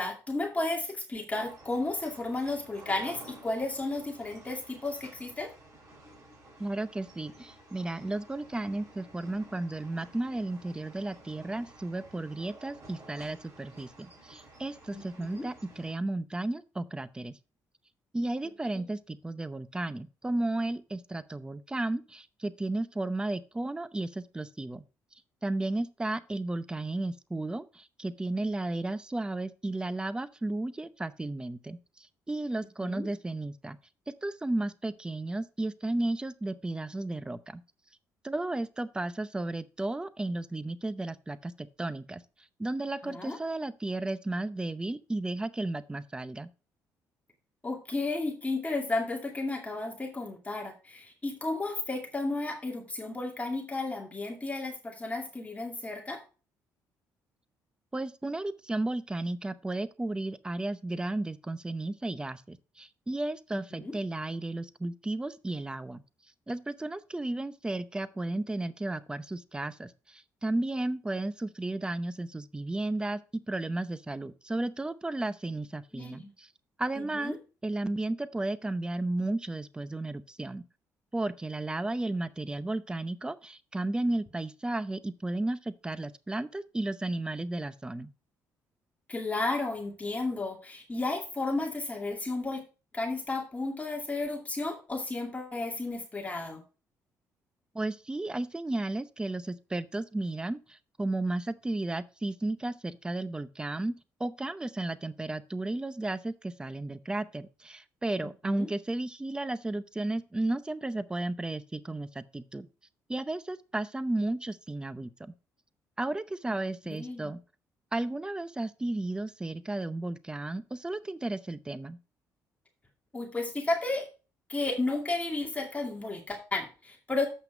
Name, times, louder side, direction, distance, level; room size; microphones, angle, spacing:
voice 1, 0.0-5.5 14.9-15.5 32.8-33.1 43.0-43.4 47.6-56.2 63.7-63.9 75.9-76.3 77.0-77.4 89.1-92.6 92.9-96.6 108.4-108.7 116.8-117.3 123.1-124.1 124.5-127.3, left 2 dB, 20° left, 2.3 m, -33 dB
sound 1, 1.3-15.9, right 2 dB, 50° right, 5.4 m, -53 dB
voice 2, 6.6-17.4 18.1-24.8 25.4-33.8 34.2-37.6 38.2-42.2 42.6-46.5 57.9-66.0 66.5-73.2 73.5-76.5 76.8-77.4 77.6-80.6 81.1-88.1 97.7-103.9 104.2-112.7 113.1-115.3 116.0-117.4 117.9-122.0, right 2 dB, 15° right, 0.7 m, -33 dB
7.8 x 5.9 x 5.1 m
cardioid pair, 80°, 7 cm